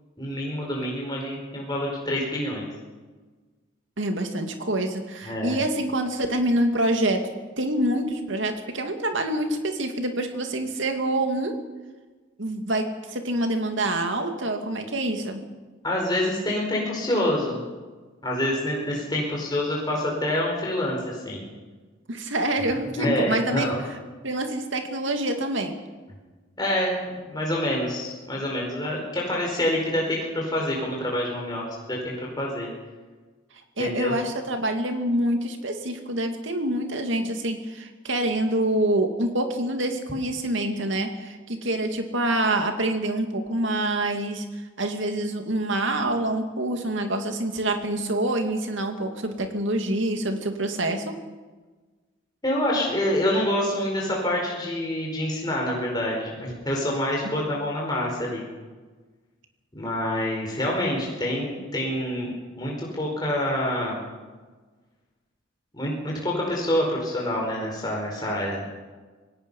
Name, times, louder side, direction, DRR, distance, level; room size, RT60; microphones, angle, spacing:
voice 1, 0.2-2.7 5.2-5.6 15.8-17.6 18.2-21.4 23.0-23.7 26.6-32.7 33.8-34.2 52.4-58.5 59.7-62.3 62.5-64.0 65.7-68.6, left 1 dB, 20° left, -2 dB, 4.6 m, -27 dB
voice 2, 4.0-7.2 7.6-11.6 12.4-15.4 22.1-23.7 24.2-25.8 33.8-44.4 44.8-51.1 57.2-57.4, right 1 dB, 65° right, 5 dB, 2.4 m, -26 dB
26.5 x 18.0 x 5.6 m, 1.3 s
head